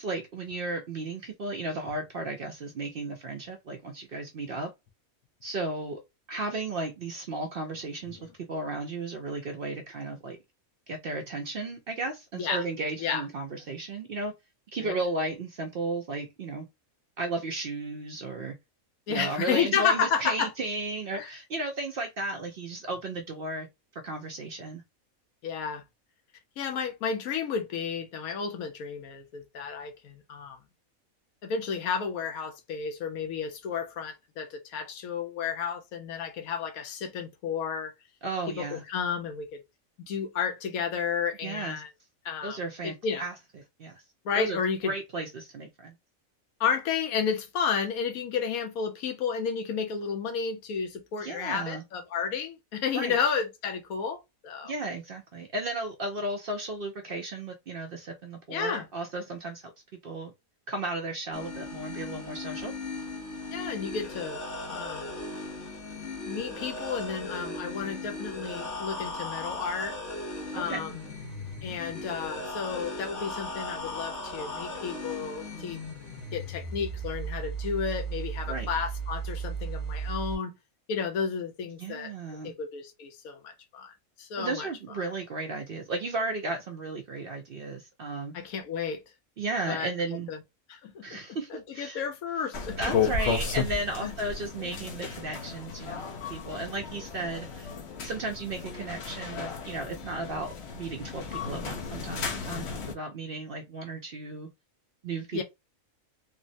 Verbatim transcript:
like when you're meeting people, you know, the hard part, I guess, is making the friendship, like once you guys meet up. So having like these small conversations with people around you is a really good way to kind of like get their attention, I guess, and sort Yeah. of engage them Yeah. in conversation. You know, keep it Right. real light and simple, like, you know, I love your shoes, or, you know, Yeah. I'm really Right. enjoying this painting, or, you know, things like that. Like you just open the door for conversation. Yeah. Yeah, my my dream would be, now my ultimate dream is is that I can um eventually have a warehouse space, or maybe a storefront that's attached to a warehouse, and then I could have like a sip and pour. Oh, People yeah. could come and we could do art together, and Yes. Those um are it, you know, fantastic. Yes. Those right? are Or you could, great places to make friends. aren't they? And it's fun. And if you can get a handful of people, and then you can make a little money to support your habit Yeah. of arting, you Right. know, it's kind of cool. So Yeah, exactly. And then a, a little social lubrication with, you know, the sip and the yeah. pour also sometimes helps people come out of their shell a bit more and be a little more social. Yeah, and you get to um, meet people, and then um, I want to definitely look into metal art, Okay. um, and uh, so that would be something I would love to meet people, to get techniques, learn how to do it, maybe have a Right. class, sponsor something of my own. You know, those are the things that I Yeah. think would just be so much fun, so Those are much fun. really great ideas. Like you've already got some really great ideas. Um, I can't wait, yeah, but and I have then to, have to get there first. that's Cool. right. Awesome. And then also just making the connections, you know, with people. And like you said, sometimes you make a connection with, you know, it's not about meeting twelve people at once sometimes. Sometimes it's about meeting like one or two new Yeah. people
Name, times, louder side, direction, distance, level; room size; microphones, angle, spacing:
voice 1, 0.0-4.7 5.4-6.0 6.3-10.4 10.9-14.3 14.7-16.7 17.2-18.6 19.1-23.7 23.9-24.8 38.2-38.8 41.4-41.8 42.4-43.3 43.8-44.0 44.4-44.6 44.8-45.9 51.2-51.8 52.9-53.2 54.6-59.7 60.0-60.3 60.7-62.7 70.5-70.8 78.5-78.7 81.8-82.5 84.4-88.3 89.4-90.3 91.0-92.0 92.8-97.8 98.0-104.5 105.0-105.4, right 2 dB, 60° right, 0.6 m, -34 dB
voice 2, 19.1-20.5 21.1-21.3 25.4-25.8 26.6-30.6 31.4-37.9 38.5-39.6 40.0-41.9 42.2-42.6 42.8-43.3 44.2-44.9 46.6-54.7 58.5-58.9 63.5-64.4 64.7-65.1 66.3-70.0 70.5-70.9 71.6-75.8 76.3-80.5 80.9-82.1 82.4-84.7 88.3-89.0 89.7-89.9 90.3-90.4 90.7-91.2 91.5-93.1 94.0-94.1 105.3-105.4, left 6 dB, 85° left, 1.2 m, -32 dB
sound 1, 61.3-80.4, equal, 40° left, 1.2 m, -37 dB
sound 2, 92.5-102.9, left 5 dB, 55° left, 0.9 m, -34 dB
3.4 x 2.0 x 2.5 m
omnidirectional pair, 1.5 m